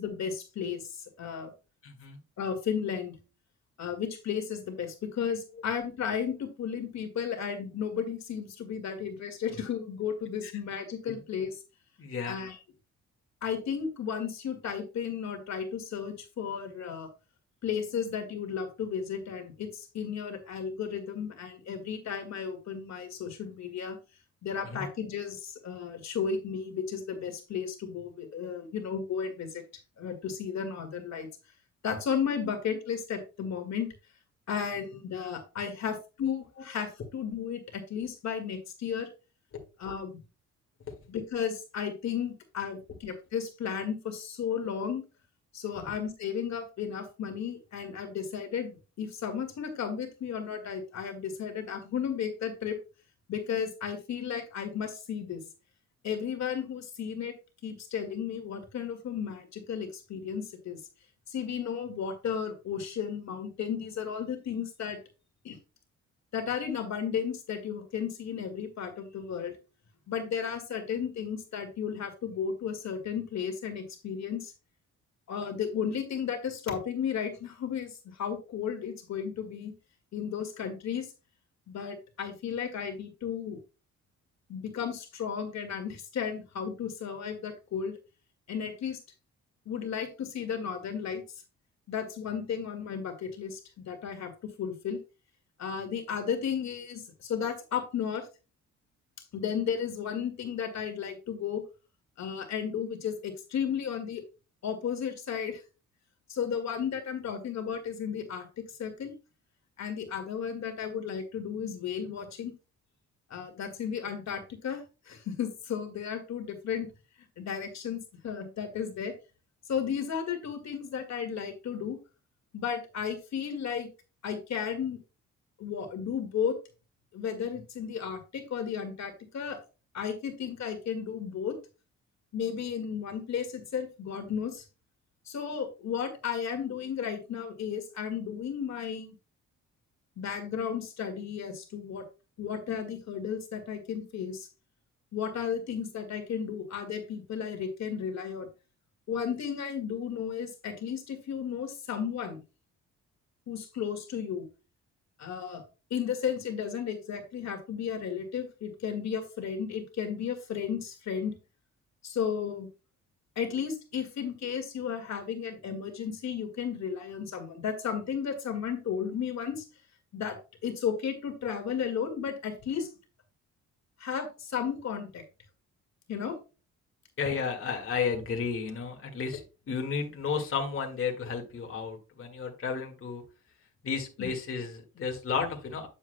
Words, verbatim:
the best place, uh, Mhm. uh, Finland. Uh, which place is the best? Because I'm trying to pull in people and nobody seems to be that interested to go to this magical place. Yeah. And I think once you type in or try to search for uh, places that you would love to visit, and it's in your algorithm, and every time I open my social media, there are Mhm. packages uh, showing me which is the best place to go, wi- uh, you know, go and visit uh, to see the Northern Lights. That's on my bucket list at the moment, and uh, I have to have to do it at least by next year. Um, because I think I've kept this plan for so long. So I'm saving up enough money, and I've decided if someone's going to come with me or not. I, I have decided I'm going to make that trip because I feel like I must see this. Everyone who's seen it keeps telling me what kind of a magical experience it is. See, we know water, ocean, mountain, these are all the things that that are in abundance that you can see in every part of the world, but there are certain things that you'll have to go to a certain place and experience. Uh, the only thing that is stopping me right now is how cold it's going to be in those countries, but I feel like I need to become strong and understand how to survive that cold, and at least would like to see the northern lights. That's one thing on my bucket list that I have to fulfill. Uh, the other thing is, so that's up north. Then there is one thing that I'd like to go uh, and do, which is extremely on the opposite side. So the one that I'm talking about is in the Arctic Circle, and the other one that I would like to do is whale watching. Uh, that's in the Antarctica. So there are two different directions uh, that is there. So these are the two things that I'd like to do, but I feel like I can wa- do both, whether it's in the Arctic or the Antarctica. I can think I can do both. Maybe in one place itself, God knows. So what I am doing right now is I'm doing my background study as to what what are the hurdles that I can face, what are the things that I can do, are there people I re- can rely on. One thing I do know is, at least if you know someone who's close to you, uh, in the sense it doesn't exactly have to be a relative, it can be a friend, it can be a friend's friend. So at least if in case you are having an emergency, you can rely on someone. That's something that someone told me once, that it's okay to travel alone, but at least have some contact, you know. Yeah, yeah, I, I agree. You know, at least you need to know someone there to help you out when you're traveling to these places. There's a lot of, you know,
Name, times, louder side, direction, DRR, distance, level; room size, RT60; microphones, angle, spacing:
voice 1, 0.0-1.5 2.4-3.2 3.8-11.6 12.3-12.6 13.4-17.1 17.6-24.0 24.4-29.6 30.0-31.3 31.8-33.9 34.5-39.1 39.8-40.2 41.1-45.0 45.5-52.8 53.3-55.4 56.0-57.3 57.6-60.8 61.3-65.0 65.4-65.6 66.3-69.5 70.1-74.5 75.3-79.7 80.1-81.1 81.7-83.6 84.5-87.9 88.5-89.0 89.7-91.2 91.9-94.3 94.6-95.0 95.6-98.3 99.3-101.6 102.2-104.2 104.6-105.6 106.3-109.1 109.8-112.5 113.3-116.9 117.4-119.1 119.7-122.0 122.5-123.9 124.2-125.0 125.6-126.6 127.1-129.6 129.9-131.6 132.3-134.6 135.3-139.1 140.2-142.0 142.4-144.5 145.1-148.5 149.1-152.4 153.5-154.4 155.2-155.6 155.9-161.3 162.0-162.7 163.4-169.6 170.1-170.4 170.6-172.9 174.0-175.2 176.1-176.4 184.2-184.3, left 7 dB, 60° left, 6 dB, 1.9 m, -34 dB
voice 2, 1.8-2.2 10.4-10.5 11.1-11.2 12.0-12.4 24.6-24.8 45.8-45.9 177.2-179.4 179.7-183.2 183.8-185.9, left 5 dB, 45° left, 2 dB, 1.9 m, -33 dB
9.4 x 7.3 x 2.2 m, 0.30 s
cardioid pair, 90°, 30 cm